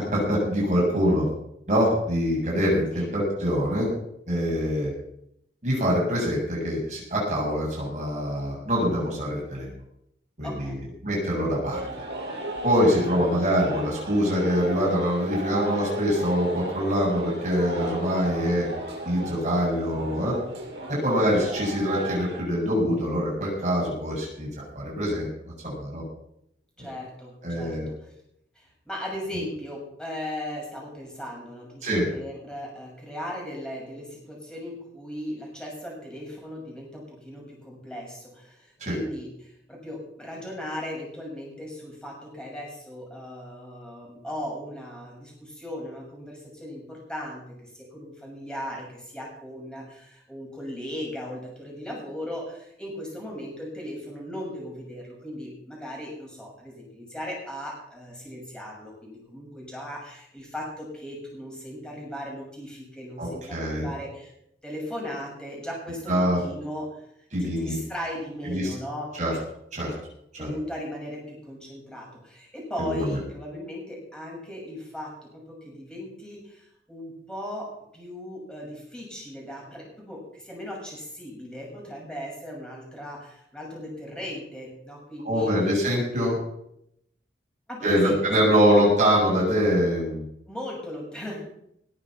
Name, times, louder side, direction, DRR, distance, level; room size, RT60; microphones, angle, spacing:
voice 1, 0.1-1.2 1.7-3.9 4.3-4.9 5.6-9.7 10.4-10.7 11.0-11.8 12.6-18.7 19.1-20.4 20.9-24.5 24.7-25.3 25.6-26.0 26.8-26.9 27.4-27.9 31.8-32.1 38.8-38.9 63.2-63.9 66.1-66.4 67.3-67.8 68.5-68.7 69.2-69.3 69.7-69.9 70.3-70.5 72.8-73.2 85.2-86.4 87.8-90.2, equal, 40° right, -4 dB, 7.4 m, -24 dB
voice 2, 10.4-10.8 26.8-27.8 28.5-64.3 64.6-67.0 67.4-69.3 70.4-85.5 87.7-88.7 90.5-91.4, equal, 5° left, -3 dB, 6.8 m, -37 dB
sound 1, 11.7-22.4, right 1 dB, 70° right, 7.4 m, -35 dB
20.0 x 8.7 x 6.1 m, 0.75 s
head